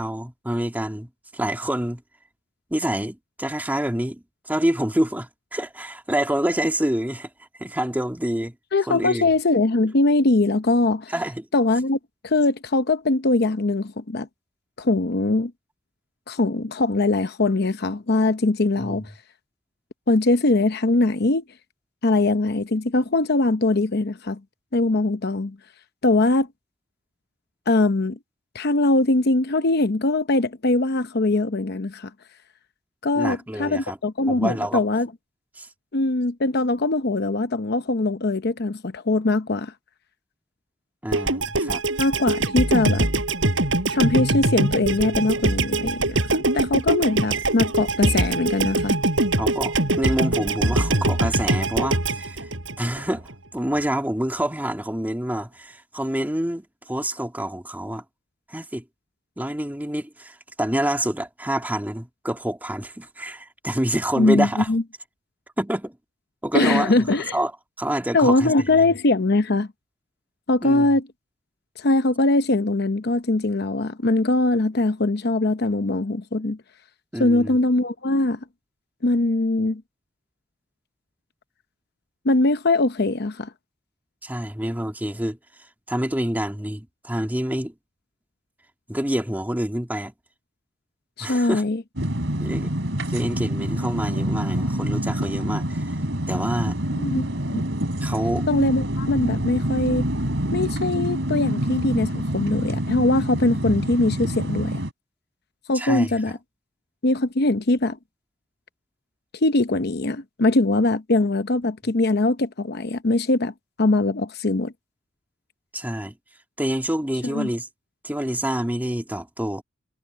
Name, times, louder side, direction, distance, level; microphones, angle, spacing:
voice 1, 0.0-2.0 2.7-7.3 7.6-8.5 8.9-9.3 11.1-11.5 18.8-19.0 33.2-34.0 34.3-34.8 35.6-35.7 41.0-41.8 47.1-47.3 49.4-52.5 52.8-58.0 58.5-58.8 59.4-64.7 65.6-66.0 66.4-67.1 67.3-67.5 67.8-68.5 68.8-68.9 70.6-70.9 77.1-77.6 84.2-85.4 85.9-87.7 88.9-90.1 91.2-91.6 92.4-92.7 93.1-95.9 96.3-96.8 98.0-98.5 105.7-106.1 115.7-116.2 116.6-117.7 118.0-119.6, right 1 dB, 10° right, 2.0 m, -27 dB
voice 2, 8.7-11.1 11.5-14.3 14.8-15.5 16.3-19.1 20.1-21.4 22.0-24.4 24.7-25.6 26.0-26.5 27.7-28.2 28.5-32.1 33.0-35.1 35.9-39.7 42.0-43.1 43.9-46.2 46.5-49.0 64.1-64.8 66.5-67.3 68.1-69.7 70.5-71.1 71.8-76.6 77.2-78.4 79.0-79.8 82.2-83.5 91.2-91.8 97.0-97.6 98.5-100.1 100.5-104.8 105.7-106.4 107.0-108.0 109.4-113.5 113.8-114.7 117.2-117.5, left 2 dB, 60° left, 0.8 m, -21 dB
sound 1, 41.1-53.3, right 2 dB, 90° right, 6.6 m, -23 dB
sound 2, 92.0-104.9, right 1 dB, 70° right, 3.5 m, -26 dB
head